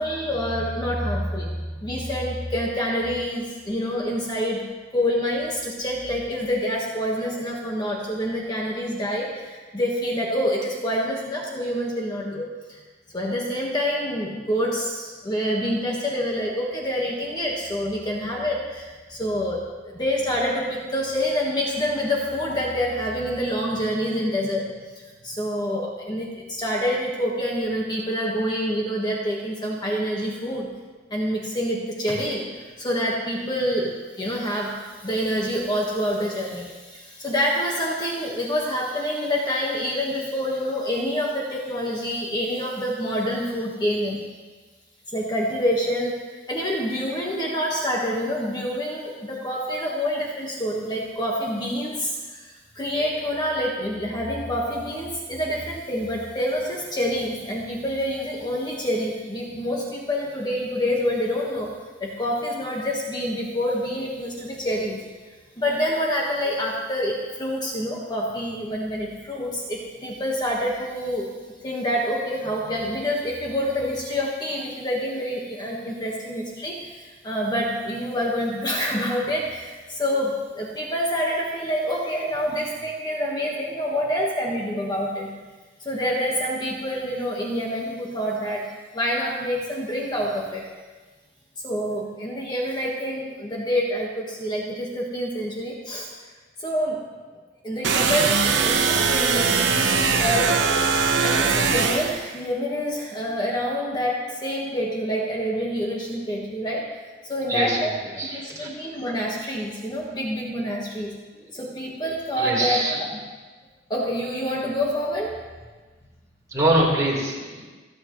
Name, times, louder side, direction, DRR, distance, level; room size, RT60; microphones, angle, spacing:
voice 1, 0.0-4.6 4.9-12.8 13.1-24.7 24.9-30.7 31.1-44.3 45.1-46.2 46.5-65.1 65.6-71.3 71.6-85.3 85.8-90.6 91.6-96.1 96.6-97.1 97.6-100.6 101.2-106.9 107.2-107.9 108.3-111.2 111.5-113.0 113.9-115.4, equal, 25° left, -3 dB, 1.5 m, -27 dB
sound 1, 97.8-102.3, right 5 dB, 85° right, 1.0 m, -21 dB
voice 2, 108.2-108.6 111.4-111.5 112.4-113.0 116.5-117.7, right 1 dB, 20° right, -5 dB, 4.0 m, -23 dB
29.0 x 10.0 x 3.2 m, 1.4 s
head